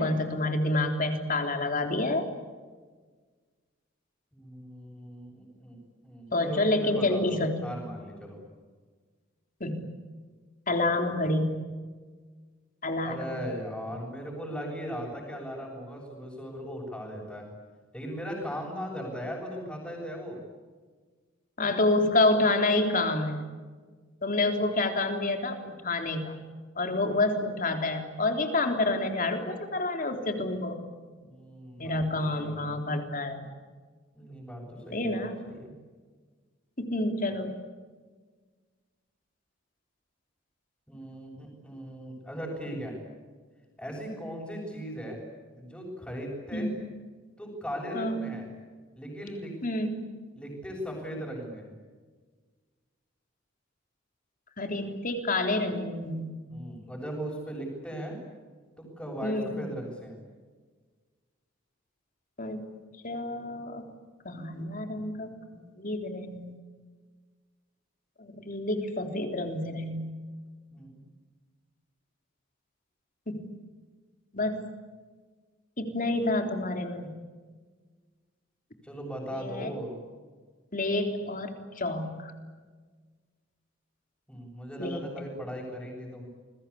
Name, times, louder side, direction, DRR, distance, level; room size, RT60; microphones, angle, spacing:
voice 1, 0.0-2.2 6.3-7.5 9.6-9.9 10.7-11.6 12.8-13.4 16.6-16.8 21.6-23.5 24.2-26.4 26.8-30.8 31.8-33.4 34.9-35.4 36.8-37.6 46.5-46.9 47.9-48.3 49.6-49.9 54.6-56.3 59.2-59.6 62.4-62.6 63.0-63.8 64.2-66.6 68.2-70.1 73.3-73.5 74.3-74.7 75.8-77.1 79.3-79.7 80.7-82.3 84.8-85.0, left 2 dB, 40° left, 5 dB, 3.6 m, -28 dB
voice 2, 4.3-5.8 6.0-7.3 7.6-8.4 13.0-17.4 17.9-20.4 31.1-32.0 32.3-32.9 34.1-35.7 40.9-42.9 43.8-45.2 45.5-46.7 47.4-48.5 49.0-49.5 50.4-51.8 56.5-58.2 58.8-60.2 70.7-71.0 78.8-80.0 84.3-86.3, equal, 5° left, -6 dB, 7.2 m, -38 dB
29.0 x 21.5 x 8.6 m, 1.4 s
head